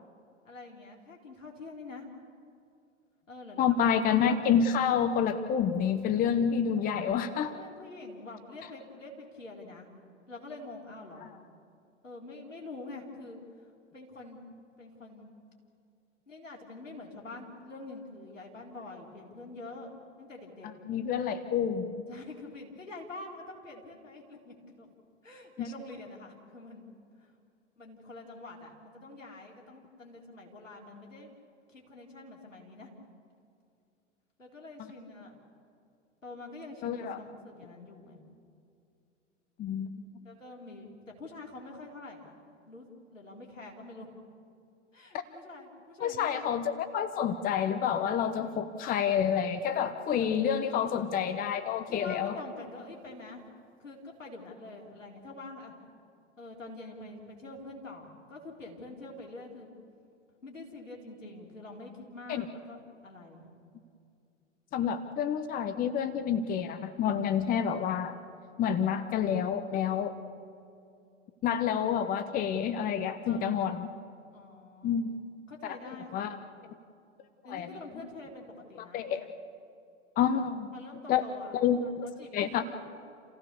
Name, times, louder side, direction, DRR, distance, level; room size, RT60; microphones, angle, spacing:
voice 1, 0.4-2.1 3.3-3.9 7.0-9.9 10.3-11.3 12.0-14.4 14.8-15.3 16.3-19.9 20.2-20.7 22.1-24.9 25.2-26.9 27.2-27.3 27.8-31.3 31.7-32.9 34.4-35.3 36.2-38.2 40.2-40.9 41.2-42.3 42.7-44.1 44.9-46.4 48.3-49.0 49.8-50.3 50.6-51.3 51.9-53.4 53.8-55.7 56.4-59.7 60.4-63.5 73.2-73.8 74.3-75.1 75.5-76.3 77.4-79.1 80.7-81.5 82.2-82.6, left 2 dB, 85° left, -1 dB, 3.9 m, -46 dB
voice 2, 3.6-7.5 20.6-22.0 25.6-25.7 36.8-37.2 39.6-40.0 46.0-52.4 62.3-62.5 64.7-68.2 68.6-70.2 71.4-73.9 74.8-75.1 75.6-75.8 76.1-76.4 77.5-77.7 78.9-79.3 80.2-80.7 81.1-81.2 81.5-82.1 82.3-82.6, left 8 dB, 25° left, 11 dB, 0.9 m, -28 dB
28.5 x 15.5 x 6.9 m, 2.5 s
figure-of-eight pair, 100°, 37 cm